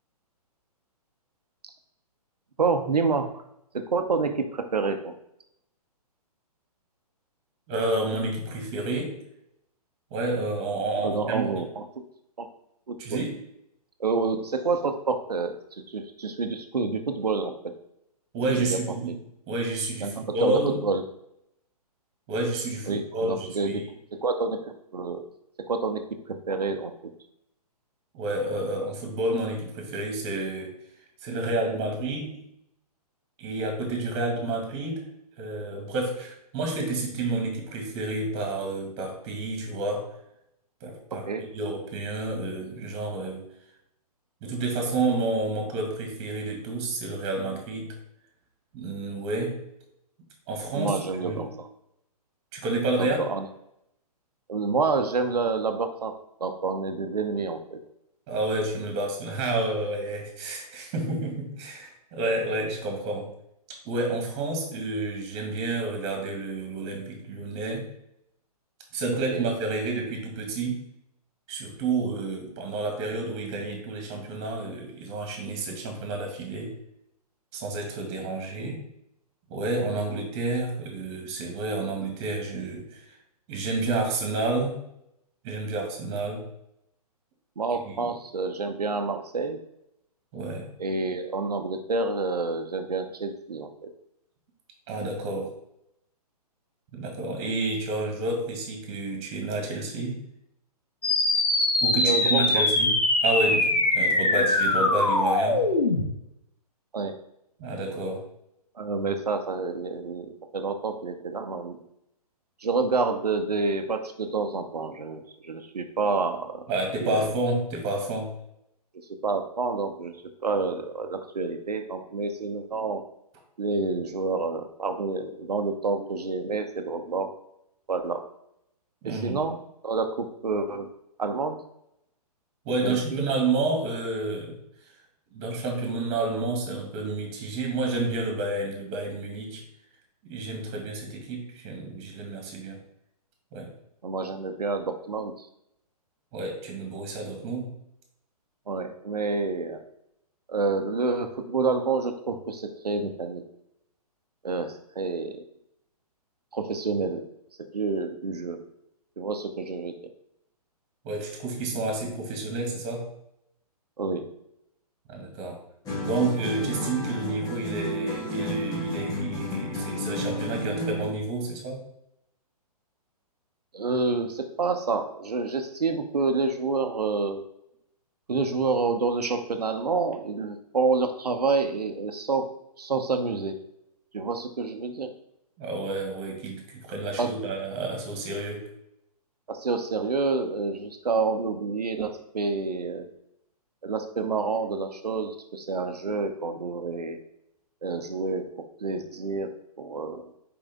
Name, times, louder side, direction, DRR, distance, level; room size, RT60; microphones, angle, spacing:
voice 1, 2.6-3.3 3.7-5.1 11.0-11.8 12.4-12.5 12.9-13.3 14.0-15.6 15.9-17.5 18.5-18.8 19.1-19.2 20.0-21.0 22.9-23.8 24.1-25.2 25.7-26.9 41.3-41.4 50.7-51.7 53.0-53.5 54.5-57.8 69.3-69.5 87.6-89.6 90.8-93.9 102.0-102.7 104.3-104.4 106.9-107.2 108.7-111.8 112.6-116.7 117.0-117.2 119.1-120.2 120.4-123.0 123.6-127.3 127.9-128.2 129.0-129.6 129.8-130.9 131.2-131.6 132.8-133.2 144.0-145.5 148.7-149.8 150.5-153.4 154.4-155.4 156.5-157.2 157.7-158.6 159.2-159.9 164.0-164.3 173.7-177.4 178.3-182.5 182.8-183.6 184.1-185.1 187.2-187.3 189.5-193.1 193.8-197.2 197.8-200.3, right 4 dB, 85° right, 7 dB, 0.8 m, -28 dB
voice 2, 7.7-9.1 10.1-11.5 13.0-13.3 18.3-19.2 19.5-20.8 22.3-23.8 28.1-30.7 31.2-32.4 33.4-35.0 35.4-40.1 40.8-41.3 41.5-43.4 44.4-48.0 48.7-49.6 50.5-50.9 51.2-51.4 52.5-53.2 58.3-63.3 63.9-67.9 68.9-70.8 71.5-76.7 77.5-78.8 79.5-83.1 83.5-84.8 85.4-86.4 88.0-88.1 90.3-90.7 94.9-95.5 96.9-100.2 101.8-102.9 103.2-105.6 107.6-108.2 116.7-118.3 125.9-126.0 129.0-129.4 132.7-134.6 135.3-139.6 140.2-142.8 143.5-143.7 146.3-147.7 161.0-163.1 165.1-165.6 166.0-171.8 185.6-188.6, right 2 dB, 30° right, 2 dB, 1.9 m, -30 dB
sound 1, 101.0-106.0, left 2 dB, 90° left, 1.3 m, -22 dB
sound 2, 165.9-171.2, equal, 20° left, 1.5 m, -31 dB
5.3 x 4.8 x 3.6 m, 0.78 s
hypercardioid pair, 130°, 20 cm